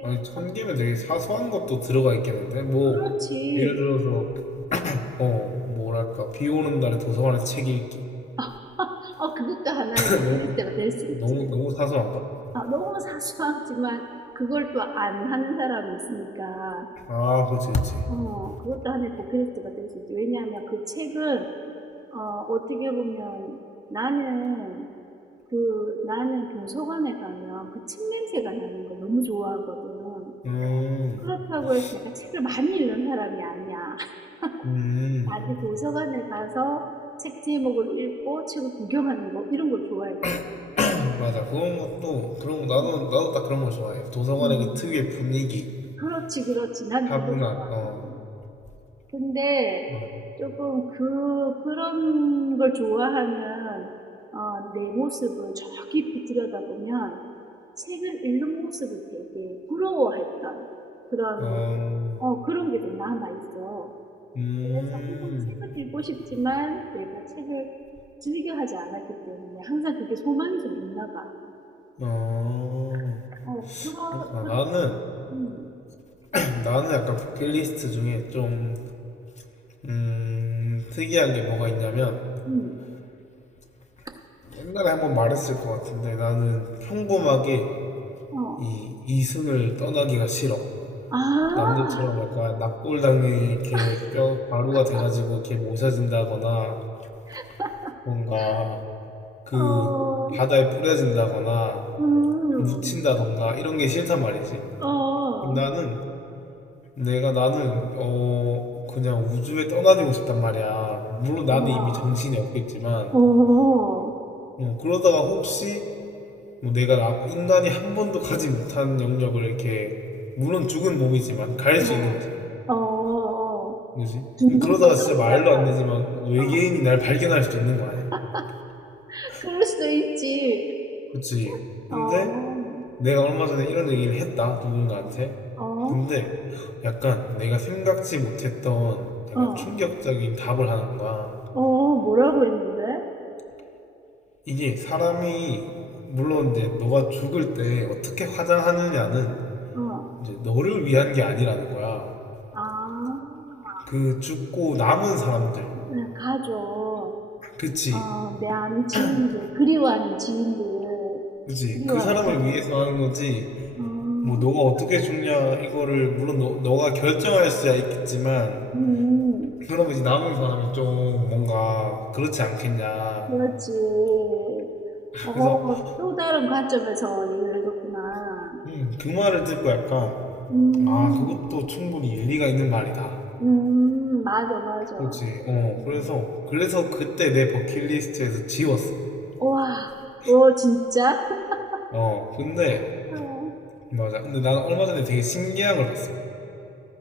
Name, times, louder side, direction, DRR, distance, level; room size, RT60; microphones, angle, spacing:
voice 1, 0.0-3.0 3.5-4.3 4.7-8.0 10.0-10.5 11.2-12.2 17.1-18.0 30.4-31.3 31.8-31.9 34.6-35.4 40.2-40.4 40.8-45.7 47.1-48.1 61.4-62.2 64.3-65.6 72.0-73.2 73.7-75.0 76.3-78.8 79.8-82.2 84.5-87.7 88.6-90.6 91.6-96.8 98.1-98.8 99.5-99.9 100.3-101.8 102.6-104.6 105.4-106.0 107.0-113.1 114.6-115.8 116.6-119.9 120.4-122.2 124.0-128.1 129.3-129.5 131.1-131.6 131.9-132.3 133.0-135.3 135.9-141.3 144.5-145.6 146.1-149.3 150.2-152.1 153.9-155.7 157.4-158.0 158.9-159.2 161.5-163.5 164.2-168.6 169.7-173.3 175.1-175.6 178.6-180.1 180.8-183.2 185.0-189.0 191.9-192.8 193.9-196.1, left 3 dB, 35° left, 5 dB, 1.0 m, -24 dB
voice 2, 2.9-3.9 8.4-11.5 12.5-14.1 14.4-16.9 18.1-21.5 22.1-23.6 23.9-24.9 25.5-30.3 31.2-34.1 34.4-34.5 35.3-36.8 37.2-40.4 42.8-42.9 44.4-45.0 46.0-47.7 48.0-48.2 49.1-49.9 50.4-53.9 54.3-57.2 57.8-60.6 61.1-61.6 62.2-63.9 64.6-65.3 65.6-67.7 68.2-71.3 72.9-73.0 73.4-74.6 75.3-75.7 82.5-82.8 84.1-84.2 88.3-88.6 91.1-92.1 93.7-94.0 94.7-95.0 97.3-97.9 98.3-98.6 99.5-100.4 102.0-102.9 104.8-105.6 111.5-112.3 113.1-114.1 121.8-122.0 122.7-123.8 124.4-124.9 125.3-125.6 126.4-126.6 128.1-128.5 129.1-130.7 131.5-131.6 131.9-132.8 134.9-135.2 135.6-136.0 139.3-139.8 141.5-143.0 149.7-150.1 152.5-153.9 155.9-157.1 157.9-161.2 161.7-162.4 163.8-164.5 168.7-169.6 173.3-174.7 175.2-178.6 180.5-181.4 183.4-185.2 185.8-186.1 189.4-189.9 190.2-191.8 193.1-193.5, right 2 dB, 20° right, 5 dB, 0.7 m, -26 dB
18.5 x 14.0 x 3.1 m, 2.8 s
cardioid pair, 90°, 20 cm